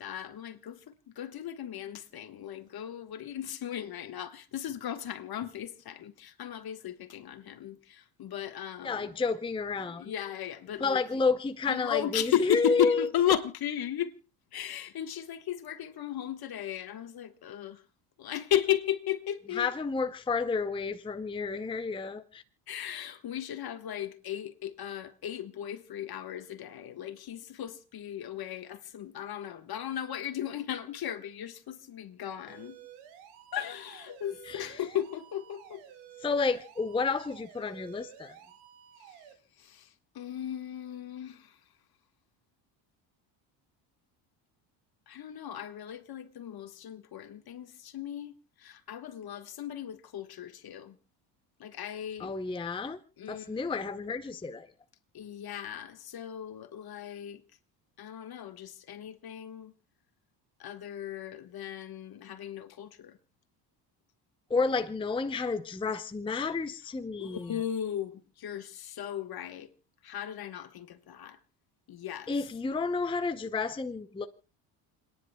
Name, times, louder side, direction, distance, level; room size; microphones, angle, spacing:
voice 1, 0.0-9.1 10.0-11.0 11.7-14.1 14.5-17.8 18.2-19.7 22.7-32.8 33.5-35.8 39.1-39.2 39.6-41.6 45.1-48.3 48.6-51.0 51.6-52.3 53.2-53.6 55.1-57.4 58.0-59.7 60.6-63.2 67.2-69.7 70.0-71.4 71.9-72.3, left 10 dB, 50° left, 1.4 m, -35 dB
voice 2, 8.8-10.1 10.8-13.1 19.5-22.4 34.5-34.8 36.2-38.3 52.2-53.0 53.3-54.7 64.5-67.6 72.3-74.3, left 4 dB, 10° left, 0.7 m, -30 dB
sound 1, 32.5-39.3, right 10 dB, 85° right, 2.6 m, -52 dB
29.5 x 10.5 x 2.3 m
supercardioid pair, 80°, 47 cm